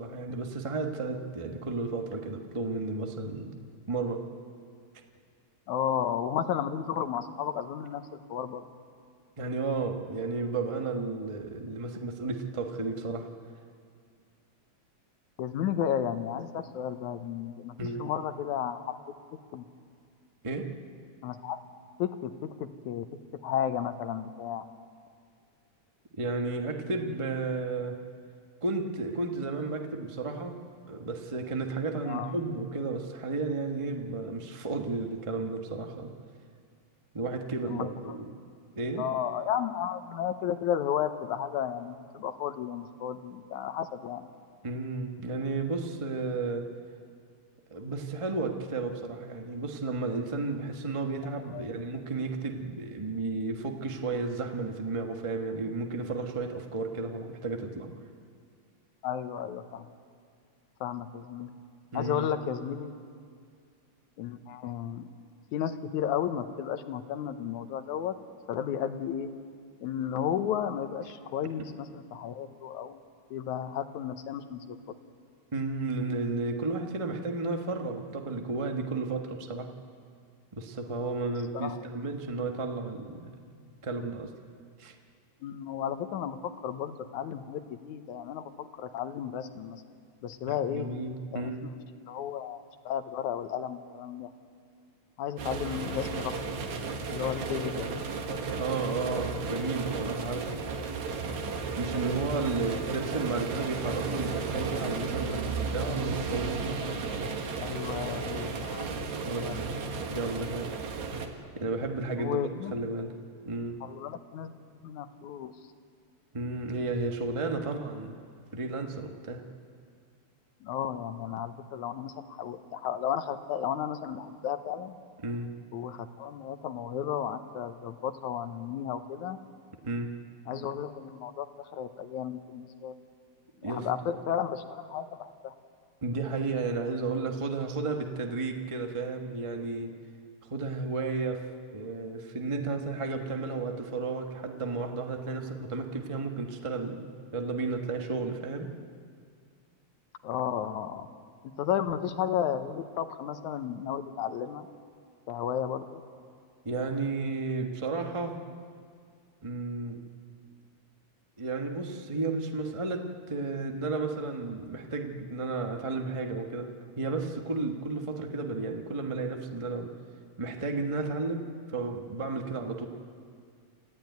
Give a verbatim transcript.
يعني بس ساعات ساعات يعني كل فترة كده بيطلبوا مني مثلا مرة. اه، ومثلا لما تيجي تخرج مع صحابك اظن نفس الحوار برضه. يعني اه يعني ببقى أنا ال- اللي ماسك مسؤولية الطبخ دي بصراحة. يا زميلي جاي يعني عايز اسال سؤال بقى يا زميلي، مفيش في مره كده حبيت تكتب؟ إيه؟ انا ساعات تكتب تكتب تكتب حاجه مثلا بتاع. يعني أكتب آه، كنت كنت زمان بكتب بصراحة، بس كانت حاجات عن اه، حب وكده. بس حاليا يعني إيه ب- مش فاضي للكلام ده بصراحة. الواحد كبر اما بقى. تخرج. إيه؟ اه يا عم عادي، ما هي كده كده الهوايه بتبقى حاجه يعني، بتبقى فاضي ومش فاضي على حسب يعني. مم، يعني بص آه، بس حلوة الكتابة بصراحة. يعني بص لما الإنسان بيحس إن هو بيتعب يعني ممكن يكتب، بيفك شوية الزحمة اللي في دماغه، فاهم؟ يعني ممكن يفرغ شوية أفكار كده محتاجة تطلع. ايوه ايوه فاهم. فاهمك يا زميلي. عايز اقول مم. لك يا زميلي ان في ناس كتير قوي ما بتبقاش مهتمه بالموضوع دوت، فده بيؤدي ايه؟ ان هو ما يبقاش كويس مثلا في حياته، او يبقى حالته النفسيه مش متظبطه. مم، لأن لأن كل واحد فينا محتاج إن هو يفرغ الطاقة اللي جواه دي كل فترة بصراحة. بس فهو ما الصراحه بيستحملش إن هو يطلع الكلام ده أصلا. م- وعلى فكره انا بفكر برضه اتعلم حاجات جديده، يعني انا بفكر اتعلم رسم مثلا. بس بقى ايه؟ جميل. رسم مم. مش اللي هو مش بقى بالورقه والقلم والكلام ده. عايز اتعلم رسم رف، اللي هو الفيزيكال. آه آه جميل بصراحة. عارف، مش اللي هو اللي بترسم بعد كده بيحركوا الحاجة على مثلا بتاع ايوه هي دي. يلا. انا بحب الحاجات دي برضه، وخلي بالك. امم. خلي بالك في ناس بتجيب منها فلوس. امم هي هي شغلانه طبعا، فريلانسر وبتاع. اه يعني انا على فكره لو انا مثلا حاول... حاول- لو انا خدتها، لو انا مثلا بحبها فعلا امم. وخدتها ان هي كموهبه وقعدت اظبطها وانميها وكده، امم. عايز اقول لك ان الموضوع في الاخر هيبقى جامد بالنسبه لي. يا يعني هبقى اسطى ف- فعلا بشتغل حاجه بحبها. دي حقيقه. يعني عايز اقول لك خدها خدها بالتدريج كده، فاهم يعني؟ خدها هوايه في في ان انت مثلا حاجه بتعملها وقت فراغك، لحد اما واحده واحده تلاقي نفسك متمكن فيها، ممكن تشتغل. يلا بينا تلاقي شغل، فاهم؟ اه، انت طيب مفيش حاجه غير الطبخ مثلا ناوي تتعلمها كهوايه برضو؟ يعني بصراحه يعني بص هي مش مسألة آه، إن أنا مثلا محتاج إن أنا أتعلم حاجة أو كده. هي بس كل كل فترة كده بل- يعني كل ما ألاقي نفسي إن أنا محتاج إن أنا أتعلم فبعمل كده على طول.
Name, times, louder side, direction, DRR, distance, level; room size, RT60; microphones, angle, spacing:
voice 1, 0.0-3.5 3.9-4.2 9.4-13.3 17.8-18.0 20.4-20.7 26.2-28.0 28.6-30.6 30.9-36.2 37.1-38.3 38.7-39.1 44.6-46.7 47.7-57.9 61.9-62.3 75.5-79.7 80.5-84.3 84.8-84.9 90.5-91.6 98.5-100.6 101.8-106.5 109.3-109.7 110.1-110.7 111.5-112.4 112.7-113.1 113.4-113.8 116.3-118.2 118.5-119.4 125.2-125.5 129.8-130.1 133.6-134.1 136.0-139.9 140.5-141.4 141.7-148.7 156.6-158.4 159.4-160.0 161.4-166.7 167.0-169.9 170.4-172.9, right 3 dB, 50° right, 3 dB, 0.3 m, -33 dB
voice 2, 5.7-8.6 15.4-19.0 19.5-19.7 21.2-21.6 22.0-22.3 22.6-23.1 23.4-24.7 32.1-32.3 37.7-38.2 39.0-44.3 51.5-51.6 59.0-59.9 60.8-61.5 61.9-63.0 64.2-65.1 65.5-68.1 68.5-69.3 69.8-73.0 73.3-75.0 81.5-81.9 85.4-88.5 88.8-89.8 90.2-90.9 91.3-92.6 92.9-94.3 95.2-96.6 97.1-98.1 107.6-108.9 109.3-109.7 112.2-112.7 113.8-114.5 114.8-115.5 120.6-125.0 125.7-129.4 130.5-131.5 131.7-132.9 133.6-135.5 150.2-151.1 151.6-154.7 155.3-156.0, left 9 dB, 85° left, 9 dB, 2.4 m, -33 dB
sound 1, 95.4-111.3, right 4 dB, 75° right, 2.9 m, -34 dB
27.5 x 15.0 x 9.4 m, 2.2 s
omnidirectional pair, 3.3 m